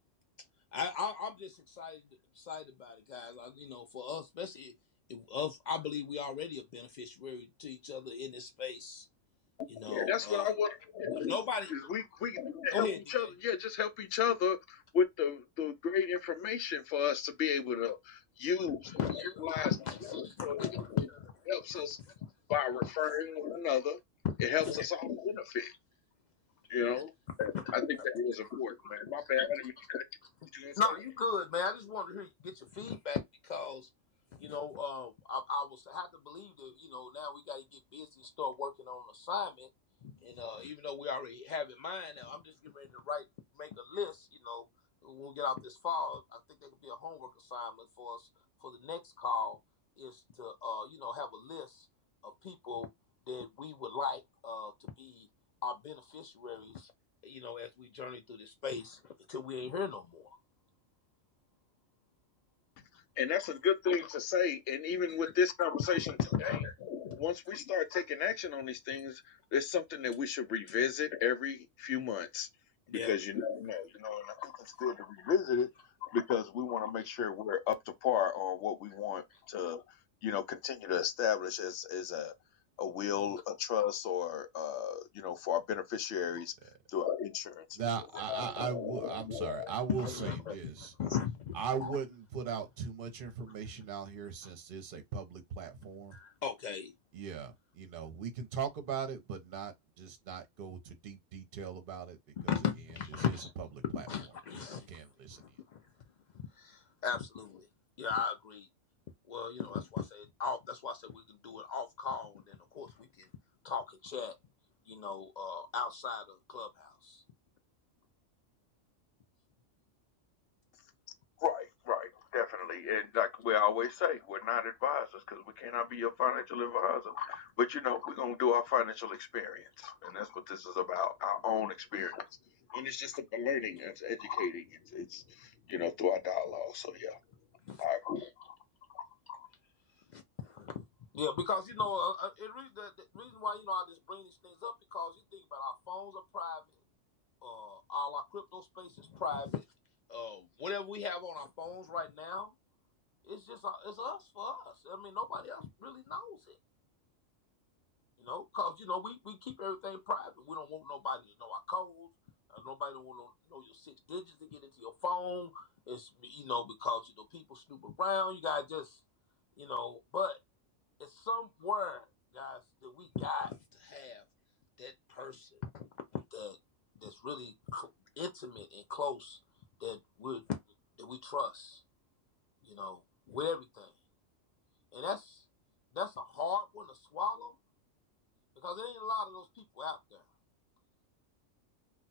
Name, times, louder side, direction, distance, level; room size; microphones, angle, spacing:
voice 1, 0.7-2.0 2.4-4.7 5.1-9.1 9.7-10.5 11.0-11.9 12.7-13.3 18.8-21.3 22.8-23.2 24.2-24.3 24.6-24.9 26.7-26.8 27.5-27.6 28.8-29.0 30.8-33.9 34.3-39.7 40.0-43.3 43.6-44.6 45.0-48.3 48.6-49.6 50.0-51.9 52.2-52.9 53.3-55.3 55.6-56.9 57.2-60.4 65.8-65.9 66.2-66.7 67.1-67.2 72.9-73.1 89.9-92.0 96.1-96.9 102.4-103.5 103.9-104.9 105.3-105.8 106.6-107.7 108.0-108.7 109.3-113.3 113.6-114.3 114.9-117.2 137.7-137.9 140.1-140.8 141.1-146.6 147.4-149.6 150.1-152.5 153.3-156.6 158.2-162.1 162.5-169.0 169.6-170.4 171.0-172.1 172.3-174.2 174.8-176.6 177.0-177.9 178.2-179.4 179.8-180.6 181.0-181.8 182.6-183.0 183.3-183.9 184.9-185.4 185.9-187.5 188.6-190.2, left 6 dB, 85° left, 0.4 m, -38 dB
voice 2, 9.9-11.4 11.7-19.1 19.4-19.7 20.1-21.1 21.5-22.0 22.5-24.0 24.4-25.7 26.7-27.1 27.4-30.0 30.5-30.7 63.2-66.5 66.9-72.5 73.0-75.7 76.0-77.8 78.0-79.8 80.2-82.3 82.8-86.5 86.9-87.8 88.3-89.7 121.4-132.3 132.7-137.2 137.8-138.5 138.9-139.0 139.3-139.5, left 8 dB, 70° left, 0.9 m, -33 dB
voice 3, 87.7-90.9 91.5-96.2 97.1-102.2 102.4-102.5 103.2-103.7 103.9-104.1 104.5-105.4, right 7 dB, 50° right, 0.8 m, -39 dB
2.4 x 2.2 x 3.9 m
omnidirectional pair, 1.3 m